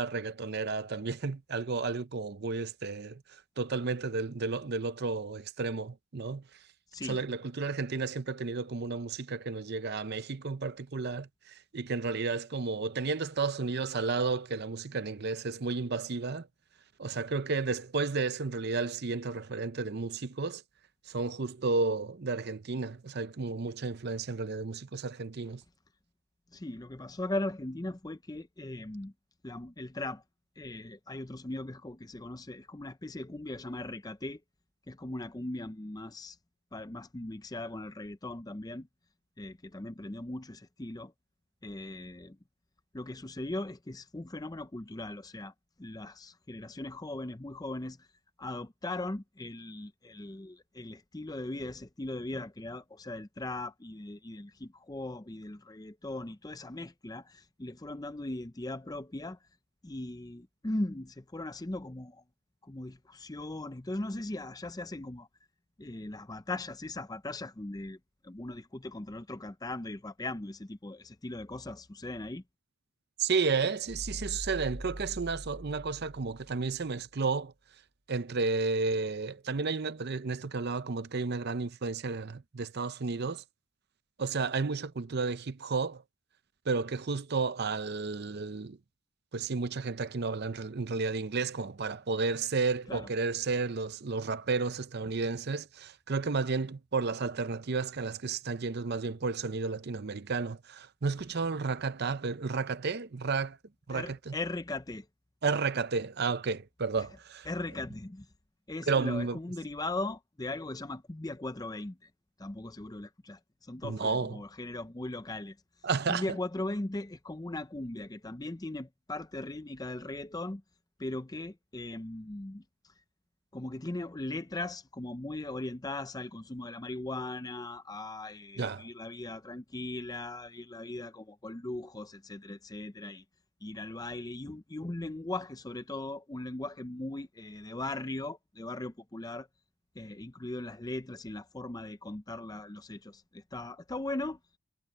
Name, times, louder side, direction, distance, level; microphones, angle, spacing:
voice 1, 0.0-3.2 3.6-6.4 7.1-16.5 17.0-20.6 21.1-25.6 73.2-77.5 78.1-83.4 84.2-86.0 86.7-88.8 89.3-103.6 103.9-104.4 105.4-107.5 108.9-109.4 113.8-114.4 115.8-116.2 128.6-128.9, right 4 dB, 45° right, 0.6 m, -32 dB
voice 2, 26.5-29.1 29.4-30.2 30.6-34.4 34.9-36.4 36.7-38.9 39.4-41.1 41.6-42.4 42.9-45.5 45.8-48.1 48.4-59.4 59.8-62.2 62.6-65.3 65.8-68.0 68.2-72.4 92.9-93.1 103.9-105.1 107.0-107.1 107.5-108.3 108.7-112.0 112.4-113.4 113.7-115.6 116.1-120.6 121.0-122.6 123.5-133.2 133.6-139.5 140.0-144.4, left 2 dB, 15° left, 0.6 m, -39 dB
sound 1, 73.7-76.9, equal, 30° right, 2.9 m, -43 dB
head